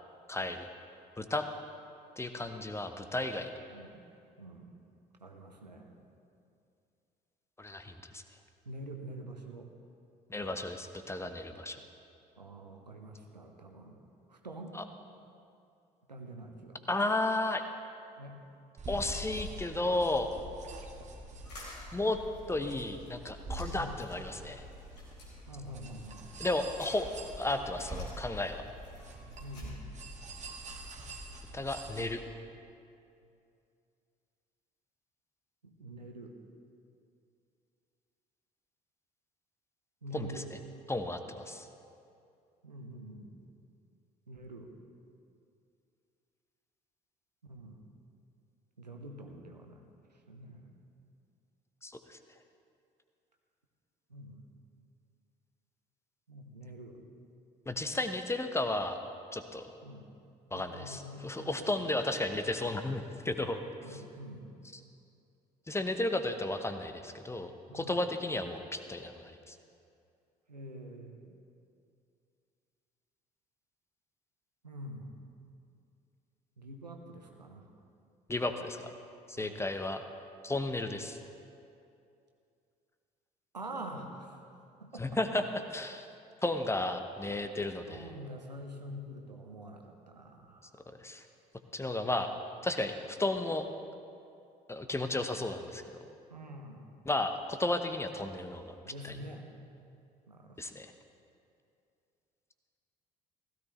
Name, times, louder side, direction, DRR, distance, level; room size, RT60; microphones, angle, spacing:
voice 1, 0.3-0.7 1.2-1.5 2.2-3.5 7.6-8.2 10.3-11.8 14.7-14.8 16.9-17.6 18.9-20.3 21.9-22.2 22.5-24.6 26.4-27.1 27.4-28.6 31.5-32.2 40.1-40.4 40.9-41.7 51.8-52.2 57.7-59.0 59.3-59.7 60.5-63.6 63.9-64.0 65.7-69.6 78.3-78.9 79.3-80.0 80.4-81.2 85.0-86.1 86.4-88.1 91.0-91.2 91.7-92.3 92.6-93.7 94.7-95.8 97.1-98.7 99.0-99.2 100.6-100.9, left 2 dB, 10° left, 8 dB, 0.9 m, -33 dB
voice 2, 4.4-4.8 5.2-6.0 8.6-9.7 12.4-14.0 14.3-14.8 16.1-16.8 18.2-18.4 23.7-24.0 25.5-26.3 29.4-29.9 35.6-36.3 40.0-40.5 42.6-43.3 44.3-44.7 47.5-47.9 48.8-50.8 54.1-54.5 56.3-57.0 59.8-60.1 60.5-61.9 63.8-64.5 67.7-68.0 70.5-71.2 74.6-75.2 76.6-77.7 79.4-79.6 83.5-84.4 84.8-85.1 87.9-90.8 96.3-96.9 98.8-99.5 100.3-100.9, right 1 dB, 90° right, 3 dB, 0.8 m, -46 dB
sound 1, 18.8-32.1, right 1 dB, 35° right, 1.5 m, -45 dB
sound 2, 21.4-29.6, left 2 dB, 80° left, 2.7 m, -54 dB
16.0 x 13.5 x 3.2 m, 2.5 s
figure-of-eight pair, 50°, 21 cm